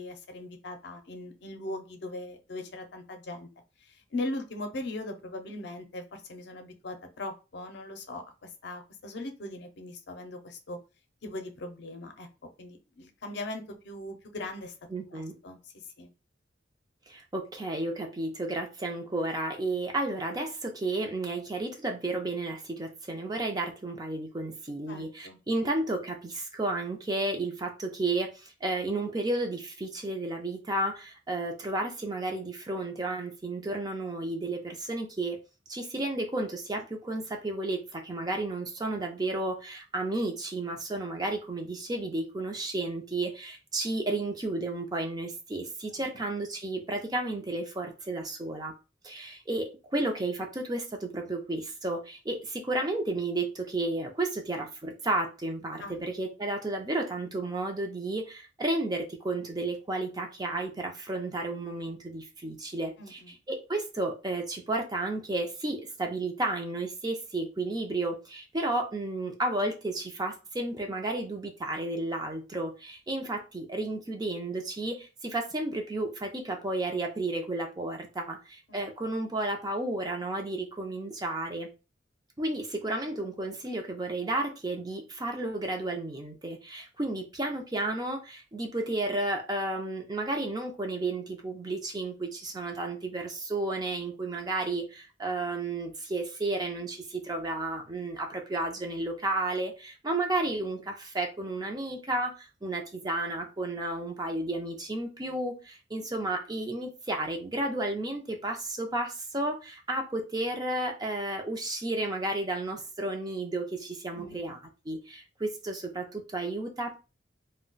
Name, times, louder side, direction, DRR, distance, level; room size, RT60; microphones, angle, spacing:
voice 1, 0.0-3.5 3.8-10.8 11.2-12.3 12.6-14.7 15.1-16.1 24.9-25.4 45.9-46.0 55.8-56.0 63.0-63.4 78.7-78.9 114.1-114.5, left 2 dB, 65° left, 5 dB, 0.6 m, -40 dB
voice 2, 14.9-15.3 17.1-35.4 35.7-48.7 49.0-63.2 63.5-81.7 82.4-114.6 114.9-117.0, right 2 dB, 20° right, 3 dB, 0.5 m, -32 dB
2.4 x 2.1 x 3.8 m, 0.30 s
head